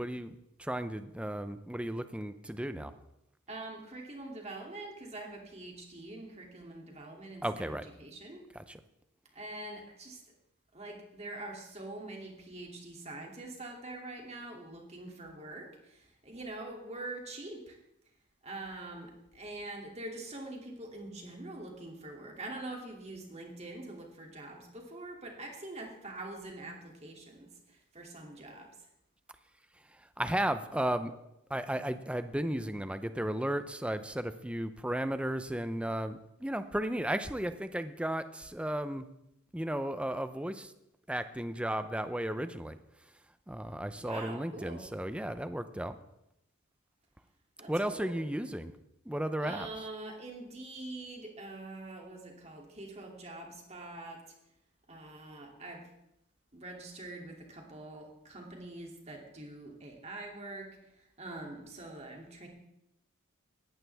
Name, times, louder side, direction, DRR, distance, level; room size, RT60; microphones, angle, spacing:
voice 1, 0.0-2.9 7.4-7.9 8.5-8.8 30.2-31.1 31.5-39.1 39.5-40.7 41.1-42.8 43.5-46.0 47.7-48.7 49.1-49.7, right 1 dB, 5° right, 11 dB, 0.6 m, -34 dB
voice 2, 3.5-8.5 9.3-10.2 10.7-17.8 18.4-28.7 44.0-44.9 47.6-48.2 49.4-54.2 54.9-55.9 56.5-62.5, right 2 dB, 30° right, 1 dB, 2.6 m, -44 dB
18.5 x 14.5 x 3.5 m, 0.84 s
head